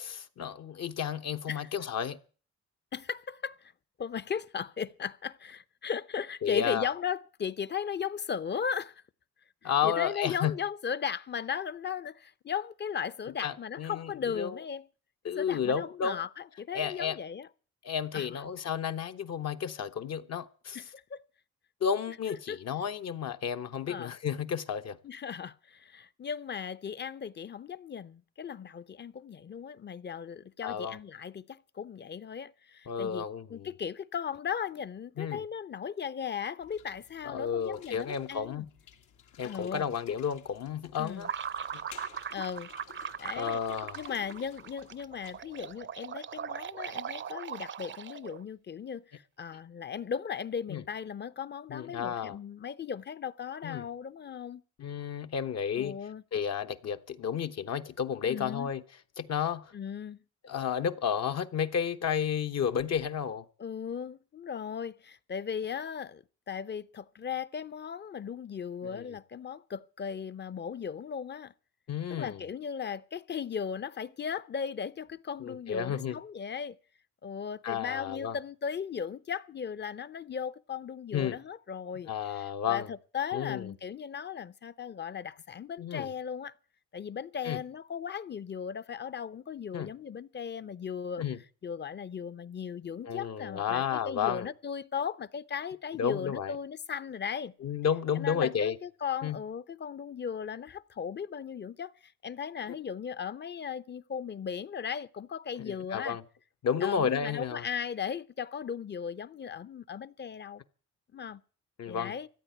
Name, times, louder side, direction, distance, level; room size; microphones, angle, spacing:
voice 1, 0.0-2.2 6.4-6.9 9.6-10.5 13.4-14.6 15.2-16.2 16.7-17.2 17.8-20.8 21.8-25.0 30.6-31.0 32.9-33.7 35.2-35.4 37.3-38.7 39.4-41.3 41.7-41.8 43.4-44.0 50.7-50.8 51.7-52.4 53.6-53.8 54.8-55.9 56.3-58.8 59.2-59.7 60.4-63.4 68.8-69.1 71.9-72.4 75.4-76.2 77.6-78.4 81.1-81.4 82.1-82.9 83.3-83.7 85.8-86.1 87.4-87.6 89.7-89.9 91.2-91.4 93.0-94.5 96.0-96.5 97.6-98.8 99.2-99.4 105.6-106.2 106.6-107.6 111.8-112.1, left 7 dB, 60° left, 1.0 m, -32 dB
voice 2, 2.9-3.7 4.0-9.0 9.6-14.9 15.3-17.5 18.1-18.4 20.7-21.2 22.5-22.6 23.9-24.1 25.0-38.7 39.4-39.9 41.0-41.3 42.3-42.7 43.2-43.6 44.0-54.6 55.8-56.2 58.3-58.7 59.7-60.2 63.6-71.5 72.1-76.8 77.2-86.5 86.9-91.2 91.6-97.5 98.2-106.2 106.8-110.6 111.1-111.4 111.9-112.3, left 7 dB, 35° left, 0.7 m, -37 dB
sound 1, 36.6-45.9, left 9 dB, 80° left, 1.7 m, -52 dB
sound 2, 41.2-48.4, right 8 dB, 40° right, 0.6 m, -40 dB
15.0 x 8.5 x 9.3 m
cardioid pair, 90°, 30 cm